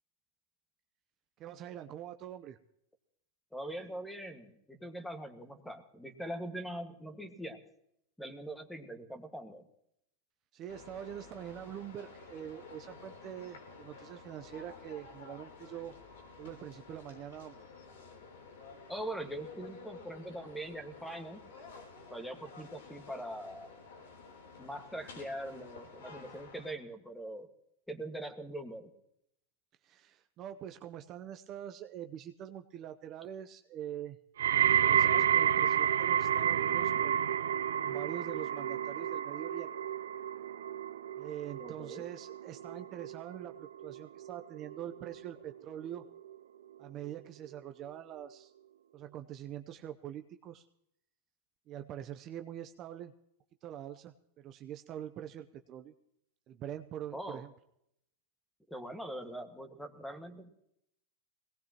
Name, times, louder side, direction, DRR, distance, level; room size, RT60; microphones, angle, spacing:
voice 1, 1.4-2.6 10.5-15.9 16.4-17.6 29.8-34.2 34.8-37.2 37.8-39.7 41.2-46.0 46.8-48.5 48.9-50.7 51.7-53.1 53.6-55.9 56.5-57.5, right 10 dB, 40° right, 7 dB, 0.7 m, -44 dB
voice 2, 3.5-7.6 8.2-9.6 18.9-21.4 22.1-23.7 24.6-27.5 27.9-28.9 41.6-42.0 57.1-57.4 58.7-60.5, right 1 dB, 5° left, 6 dB, 1.8 m, -42 dB
sound 1, 10.7-26.7, left 4 dB, 85° left, 3.4 m, -52 dB
sound 2, 34.4-45.5 45.8-46.3 47.1-47.2, right 10 dB, 85° right, 0.5 m, -31 dB
21.0 x 18.5 x 3.0 m, 0.76 s
hypercardioid pair, 125°, 0 cm